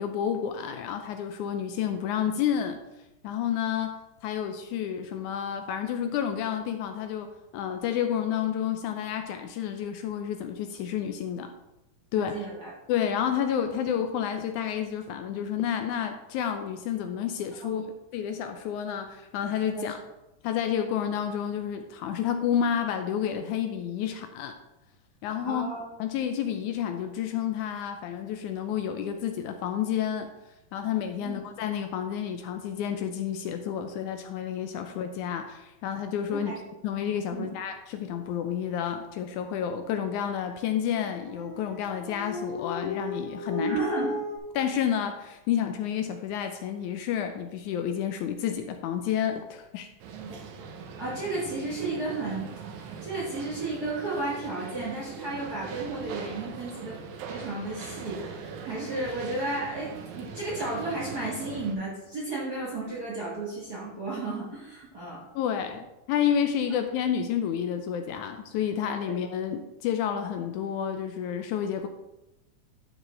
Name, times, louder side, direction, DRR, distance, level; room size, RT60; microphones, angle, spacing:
voice 1, 0.0-2.8 3.2-4.0 4.2-11.5 12.1-12.4 12.9-17.9 18.1-20.0 20.4-24.6 25.2-25.7 26.0-30.3 30.7-36.5 36.8-43.8 44.6-49.9 65.4-71.9, left 9 dB, 80° left, 6 dB, 1.9 m, -30 dB
voice 2, 12.2-12.7 17.6-17.8 19.7-19.9 25.4-25.8 31.2-31.4 36.3-36.5 37.3-37.5 43.5-44.1 50.1-50.3 51.0-52.5 53.0-57.0 57.3-65.2, right 2 dB, 45° right, -5 dB, 1.4 m, -33 dB
Dog, 40.9-44.4, left 3 dB, 60° left, 2.5 m, -35 dB
sound 1, 50.0-61.7, right 5 dB, 75° right, 2.1 m, -41 dB
11.5 x 5.0 x 3.2 m, 0.94 s
omnidirectional pair, 3.7 m